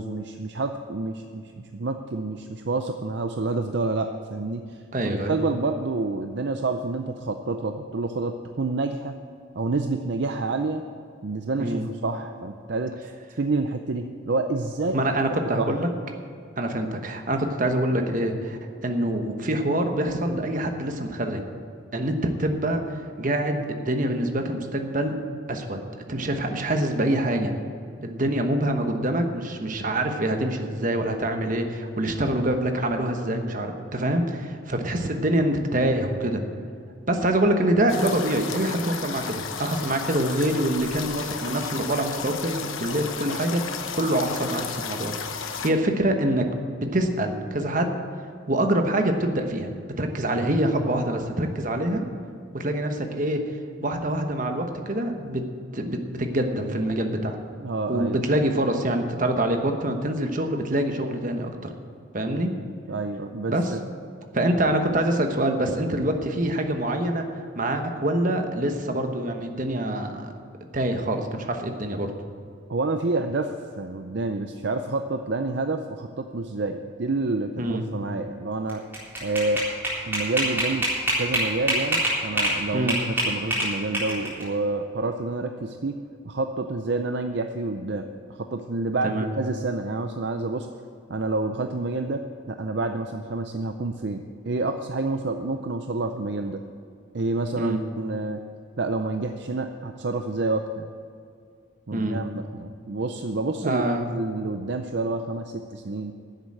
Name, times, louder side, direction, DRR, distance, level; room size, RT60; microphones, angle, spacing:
voice 1, 0.0-4.8 5.0-9.1 9.5-10.8 11.2-12.9 13.4-15.0 15.6-15.7 57.6-58.2 62.9-63.8 72.7-78.8 79.2-79.6 80.1-80.9 81.2-86.0 86.2-88.1 88.5-90.7 91.1-96.6 97.1-98.4 98.8-100.9 101.9-106.1, right 3 dB, 55° right, 6 dB, 0.5 m, -28 dB
voice 2, 4.9-5.4 11.6-11.8 14.9-15.9 16.6-21.4 21.9-25.2 25.5-25.8 26.1-27.5 28.0-36.4 37.1-45.1 45.4-46.4 46.9-47.9 48.5-52.0 52.5-53.4 53.8-55.4 55.7-57.4 57.9-61.7 62.1-62.5 63.5-63.7 64.3-67.3 67.5-70.3 70.7-72.1 77.6-77.8 82.7-83.0 89.0-89.3 97.6-97.8 101.9-102.2 103.6-104.1, right 1 dB, 40° right, 5 dB, 1.1 m, -25 dB
sound 1, 37.9-45.7, left 6 dB, 80° left, 0.9 m, -34 dB
sound 2, 78.7-82.6 82.9-84.4, right 1 dB, 10° right, 3.8 m, -24 dB
10.5 x 8.0 x 8.7 m, 2.3 s
head